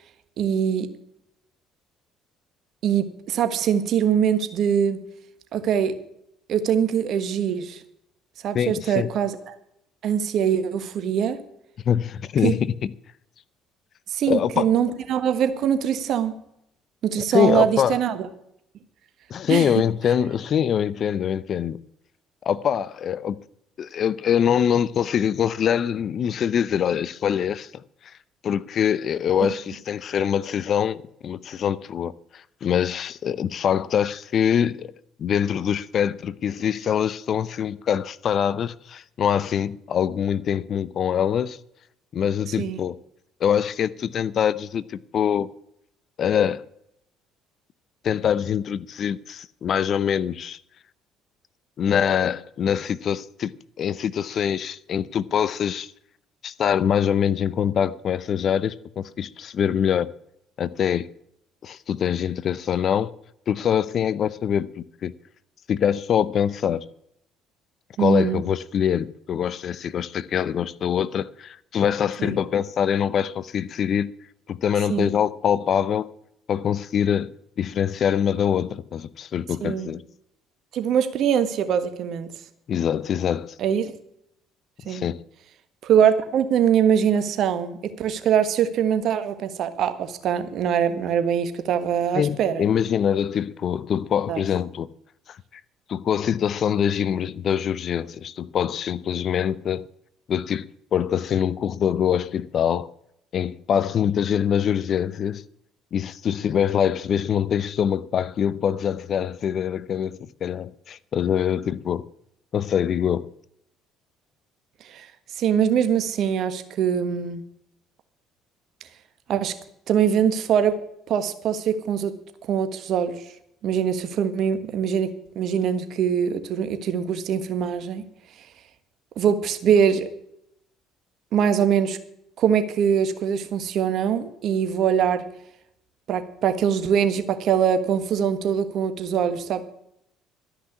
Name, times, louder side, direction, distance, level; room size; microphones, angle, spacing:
voice 1, 0.4-0.9 2.8-5.0 5.5-5.9 6.5-7.8 8.4-9.6 10.0-11.4 12.4-12.5 14.1-16.3 17.0-18.3 19.5-19.8 42.6-42.8 68.0-68.4 72.2-72.4 74.9-75.1 79.6-79.9 80.7-82.3 83.6-83.9 84.8-85.1 85.8-92.6 94.3-94.4 114.8-115.1 115.3-117.4 119.3-119.5 119.9-120.7 121.1-122.1 122.5-123.1 123.6-125.1 125.3-128.0 129.2-130.1 131.3-132.0 132.4-135.2 136.1-139.6, right 8 dB, 60° right, 1.5 m, -23 dB
voice 2, 8.5-9.1 11.9-12.9 14.3-14.7 17.2-18.0 19.3-21.8 22.4-23.4 23.8-27.8 28.4-34.9 35.2-41.6 42.1-43.0 43.4-45.5 46.2-46.6 48.0-50.6 51.8-53.5 53.8-55.9 56.4-60.1 60.6-61.1 61.6-63.1 63.5-65.1 65.7-66.8 68.0-74.1 74.5-76.1 76.5-77.3 77.6-80.0 82.7-83.5 84.8-85.2 92.1-94.9 95.9-99.9 100.3-102.9 103.3-105.4 105.9-112.1 112.5-113.3, left 8 dB, 55° left, 0.6 m, -24 dB
13.0 x 6.0 x 9.6 m
hypercardioid pair, 60°, 0 cm